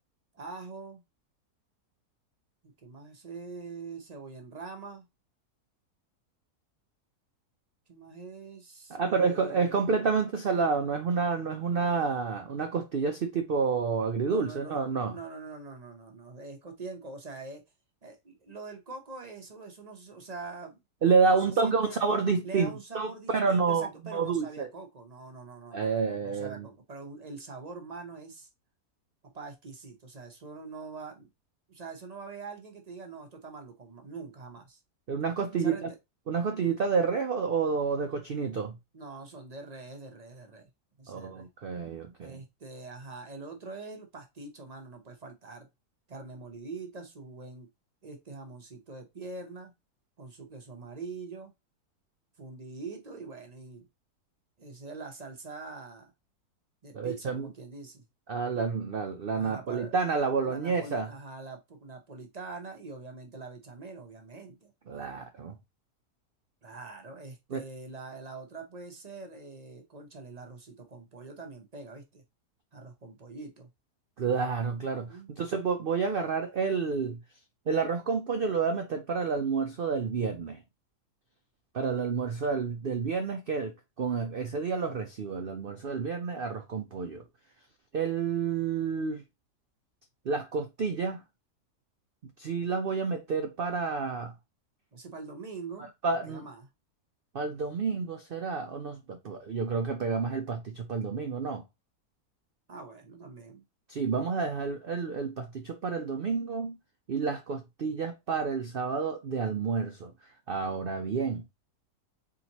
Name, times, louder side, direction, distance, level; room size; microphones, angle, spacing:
voice 1, 0.3-1.0 2.6-5.1 7.9-9.8 14.2-17.6 18.0-20.8 21.2-22.0 22.4-28.5 29.3-31.3 31.7-34.8 35.6-35.9 38.9-40.7 41.0-41.5 42.2-45.7 46.1-47.7 48.0-49.7 50.2-51.5 52.4-53.9 54.6-56.1 56.8-58.0 59.3-60.0 60.4-64.7 66.6-72.2 72.7-73.7 75.1-75.3 94.9-95.9 96.2-96.7 102.7-103.6, right 4 dB, 35° right, 0.7 m, -44 dB
voice 2, 8.9-15.2 21.0-22.7 22.9-24.7 25.7-26.7 35.1-35.8 36.3-38.8 41.1-42.4 56.9-57.5 58.3-61.1 64.9-65.6 67.5-67.6 74.2-77.2 77.7-80.6 81.7-87.2 87.9-89.2 90.3-91.2 92.4-94.3 96.0-96.4 97.3-101.6 103.9-106.8 107.1-110.1 110.5-111.4, right 5 dB, 70° right, 0.5 m, -29 dB
4.2 x 3.6 x 2.9 m
omnidirectional pair, 1.7 m